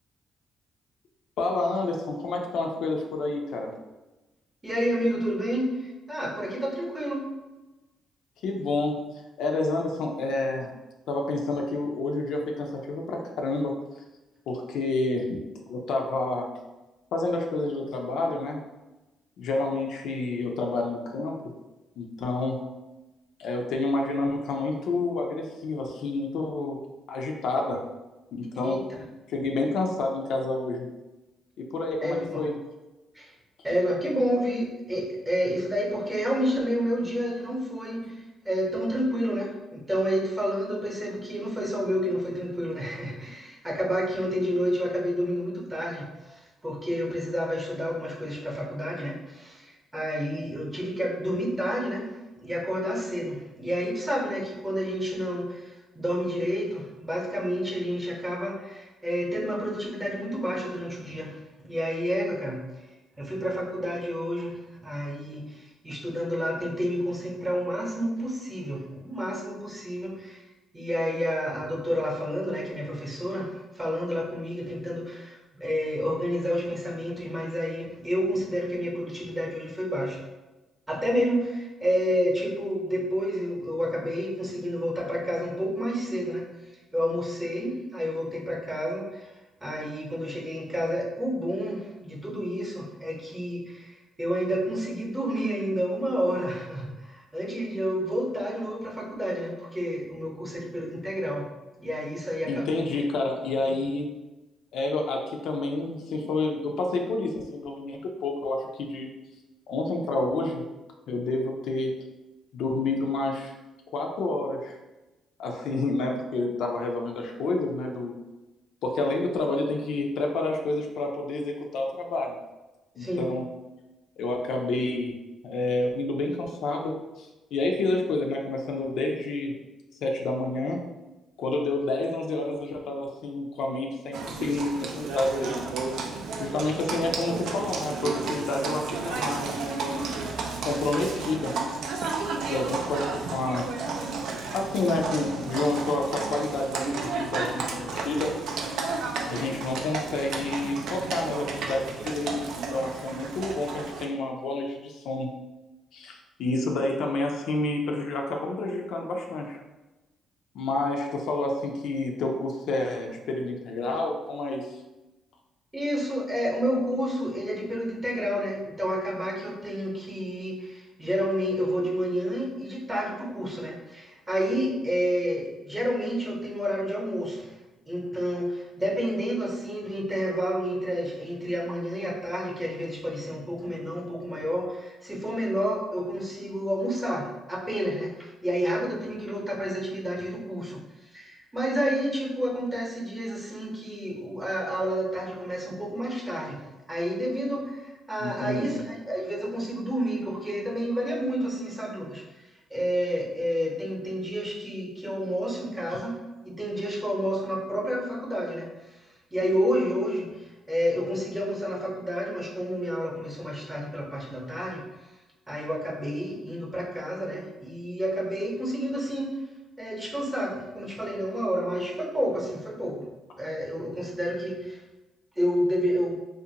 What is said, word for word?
Fala, Anderson, como é que estão as coisas por aí, cara? E aí, amigo, tudo bem? Ah, por aqui tá tranquilo. Que bom. Eras, Anderson, é, tava pensando aqui, hoje o dia foi cansativo pra caramba, porque eu tava fazendo as coisas do trabalho, né? Geralmente eu trabalho no campo, então é, eu tenho uma dinâmica muito agressiva, assim, muito agitada. Então, Eita, cheguei bem cansado em casa hoje. E por aí, como é que égua. foi? Égua, que bom ouvir é, é, isso daí, porque realmente também o meu dia ele não foi é, tão tranquilo, né? Então, aí falando, eu percebo que não foi só o meu que não foi tranquilo, né? Acabar que ontem de noite eu acabei dormindo muito tarde, porque eu precisava estudar algumas coisas para a faculdade, né? Aí eu tive que dormir tarde, né? E acordar cedo. E aí a gente sabe, né, que quando a gente não dorme direito, basicamente a gente acaba é, tendo uma produtividade muito baixa durante o dia. E aí, é, cara, eu fui pra faculdade hoje, aí estudando lá, tentei me concentrar o máximo possível, o máximo possível. E aí a, a doutora lá falando, né, que é minha professora, falando lá comigo, tentando é, organizar os pensamentos, mas aí eu considero que a minha produtividade hoje foi baixa. Até mesmo, é, tipo, depois eu, eu acabei conseguindo voltar para casa um pouco mais cedo, né? Eu almocei, aí eu voltei para casa. Aí quando eu cheguei em casa, o bom de tudo isso é que eu ainda consegui dormir ainda uma hora antes de eu voltar de novo para a faculdade, né? Porque o meu curso é de período integral. E aí isso aí acabou. Entendi, cara. E aí, é, aqui também, assim, foi, eu passei por isso, assim, dormi muito pouco. Eu acho que de ontem para hoje eu devo ter dormido umas quatro horas, assim, né? Porque eu estava resolvendo as coisas, né? Do, porque além do trabalho, eu tenho que preparar as coisas para poder executar o trabalho. Sim, Então, eu acabei é, indo bem cansado. E aí fiz as coisas, né? Começando desde sete da manhã. Quando deu dez, onze horas, eu já estava assim, com a mente cem por cento concentrada ali. Então, justamente assim, é como você falou, né? A produtividade ela fica mais comprometida. E a gente pode ficar, assim, né? Com, junto com a com a qualidade da vida que a gente tira, a gente não consegue focar na atividade que então, assim, é muito bom que a gente tenha uma boa noite de sono. E isso daí também, assim, me prejudica, acabou me prejudicando bastante. Mas tu falou assim que teu curso é de período integral, como é isso? isso, é, o meu curso, ele é de período integral, né? Então, acabar que eu tenho que ir, geralmente, eu vou de manhã e de tarde pro curso, né? Aí, é, geralmente, eu tenho horário de almoço. Então, dependendo, assim, do intervalo entre, as- entre a manhã e a tarde, que às vezes pode ser um pouco menor, um pouco maior, se for menor, eu consigo almoçar, apenas, né? E aí, rápido, eu tenho que voltar para as atividades do curso. Mas aí, tipo, acontece dias assim que o- a, a aula da tarde começa um pouco mais tarde. Aí, devido a, a isso, Entendi. né, às vezes eu consigo dormir, porque também varia muito, assim, sabe, Lucas? É, é, tem, tem dias que, que eu almoço em casa e tem dias que eu almoço na própria faculdade, né? E aí hoje, hoje, é, eu consegui almoçar na faculdade, mas como minha aula começou mais tarde, pela parte da tarde, aí eu acabei indo para casa, né? E acabei conseguindo, assim, é, descansar. Como eu te falei, não uma hora, mas foi pouco, assim, foi pouco. É, eu, eu considero que eu deveria, eu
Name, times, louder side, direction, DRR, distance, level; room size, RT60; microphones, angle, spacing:
voice 1, 1.4-3.7 8.4-9.0 9.4-10.7 11.1-13.7 14.5-15.4 15.7-16.5 17.1-18.6 19.4-21.4 22.0-22.6 23.4-26.8 27.1-27.8 28.3-28.8 29.3-30.9 31.6-32.5 102.5-104.1 104.7-109.1 109.7-110.6 111.1-111.9 112.5-113.5 113.9-114.8 115.4-118.1 118.8-122.3 123.0-123.4 124.2-125.1 125.4-126.9 127.2-129.6 130.0-130.8 131.4-135.6 136.4-139.8 140.6-141.5 142.5-143.7 144.5-148.3 149.3-152.4 152.7-155.3 155.9-159.6 160.5-164.7 198.2-198.8, left 2 dB, 80° left, 2 dB, 0.3 m, -29 dB
voice 2, 4.6-7.2 28.5-28.8 32.0-32.4 33.1-33.3 33.6-52.1 52.4-62.6 63.2-70.4 70.7-80.2 80.9-86.4 86.9-89.3 89.6-101.5 101.8-102.9 122.9-123.2 165.7-177.5 177.9-190.8 191.1-196.6 196.9-202.2 202.7-206.2 206.4-209.0 209.3-214.8 215.5-219.3 219.8-223.0 223.4-224.8 225.4-226.2, equal, 15° right, -2 dB, 0.7 m, -30 dB
Livestock farm animals working animals, 134.1-154.0, right 4 dB, 75° right, 0.3 m, -33 dB
2.5 x 2.1 x 2.7 m, 1.1 s
cardioid pair, 90°, 0 cm